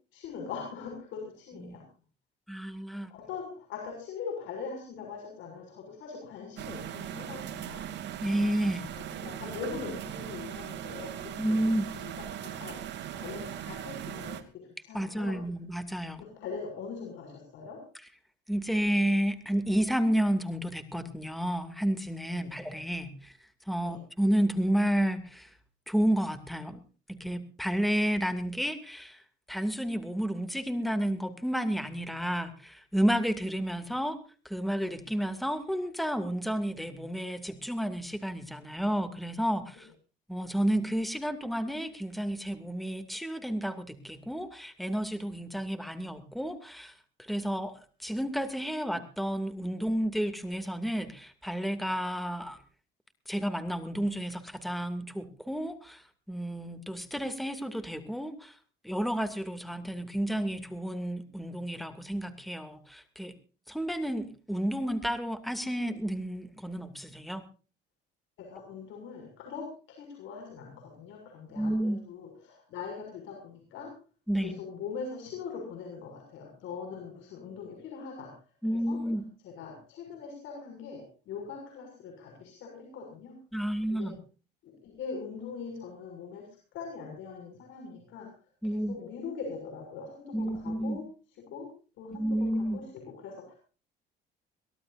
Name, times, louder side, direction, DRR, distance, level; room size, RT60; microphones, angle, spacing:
voice 1, 0.1-1.8 3.1-7.9 8.9-11.6 12.0-12.8 13.1-15.4 16.2-17.8 22.4-22.6 23.8-24.0 39.7-39.8 68.4-73.9 74.3-78.3 78.7-79.0 79.4-83.4 83.9-84.1 84.6-88.3 88.7-91.1 91.4-93.5, left 5 dB, 75° left, 2 dB, 6.4 m, -42 dB
voice 2, 2.5-3.1 8.2-8.9 11.4-11.9 14.9-16.2 18.5-23.3 23.7-25.5 25.9-26.8 27.1-29.2 29.5-34.2 34.4-39.9 40.3-46.9 47.3-47.7 48.0-52.6 53.3-58.5 58.8-63.3 63.7-67.4 71.5-72.0 74.3-74.5 78.6-79.2 83.5-84.1 88.6-89.0 90.3-91.0 92.1-92.8, equal, ahead, 10 dB, 2.5 m, -31 dB
sound 1, 6.6-14.4, right 11 dB, 65° right, 2.7 m, -39 dB
23.0 x 17.5 x 2.6 m, 0.37 s
supercardioid pair, 90°, 20 cm